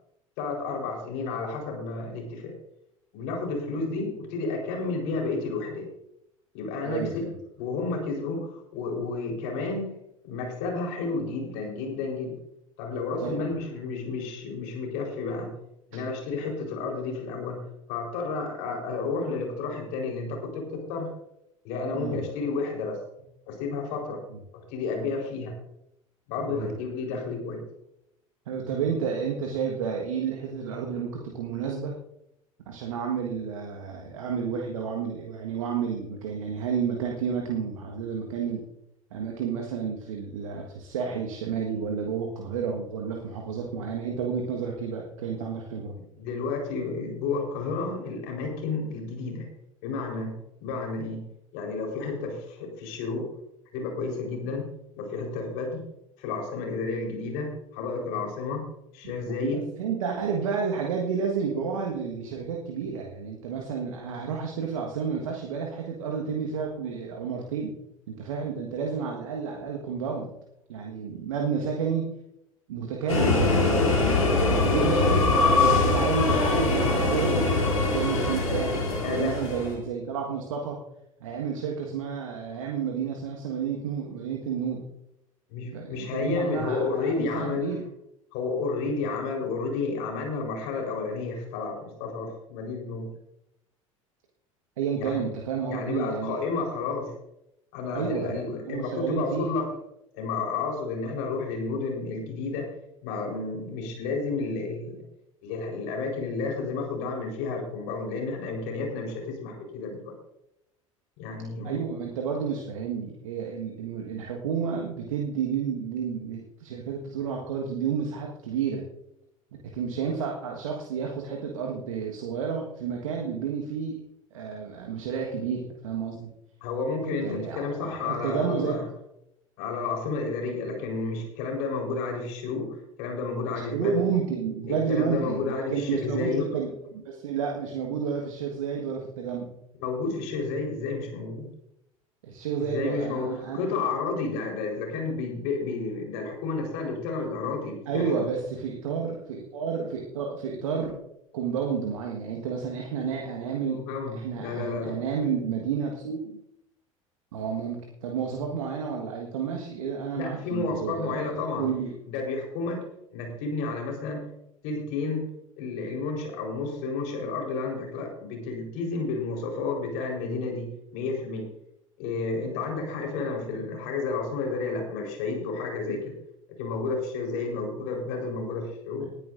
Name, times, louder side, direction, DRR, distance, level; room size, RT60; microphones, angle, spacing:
voice 1, 0.4-2.5 3.1-5.9 6.5-7.1 7.6-9.9 10.2-12.4 12.8-15.5 15.9-17.6 17.9-21.1 21.6-23.0 23.5-24.2 24.7-25.5 26.3-27.6 46.2-49.5 49.8-50.3 50.6-51.2 51.5-53.3 53.7-54.6 55.0-55.8 56.2-58.6 58.9-59.7 74.4-75.0 79.0-79.5 85.5-87.7 88.3-93.1 94.9-95.2 95.7-97.1 97.7-99.7 100.1-102.7 103.0-105.0 105.4-110.1 111.2-111.8 126.6-128.8 129.6-133.9 134.7-136.5 139.8-141.5 142.6-148.1 153.6-155.0 160.1-161.7 162.1-162.8 163.1-164.2 164.6-165.3 165.6-171.4 172.0-176.0 176.6-179.1, left 4 dB, 60° left, 0 dB, 4.4 m, -31 dB
voice 2, 6.8-7.3 13.2-13.5 21.9-22.2 24.3-24.4 26.4-26.7 28.5-31.9 32.7-38.6 39.1-46.0 59.2-67.8 68.1-70.3 70.7-72.1 72.7-73.3 74.5-80.8 81.2-84.8 85.7-87.8 94.8-96.4 97.9-99.5 111.6-118.8 119.7-124.0 124.3-126.3 127.2-128.8 133.7-139.5 142.2-143.7 147.9-150.9 151.3-153.8 154.1-156.4 157.3-161.9 173.4-173.5 175.9-176.0 179.0-179.1, right 6 dB, 70° right, 1 dB, 1.6 m, -31 dB
sound 1, 73.1-79.7, left 3 dB, 80° left, 3.9 m, -23 dB
19.5 x 10.5 x 2.6 m, 0.80 s
figure-of-eight pair, 70°, 17 cm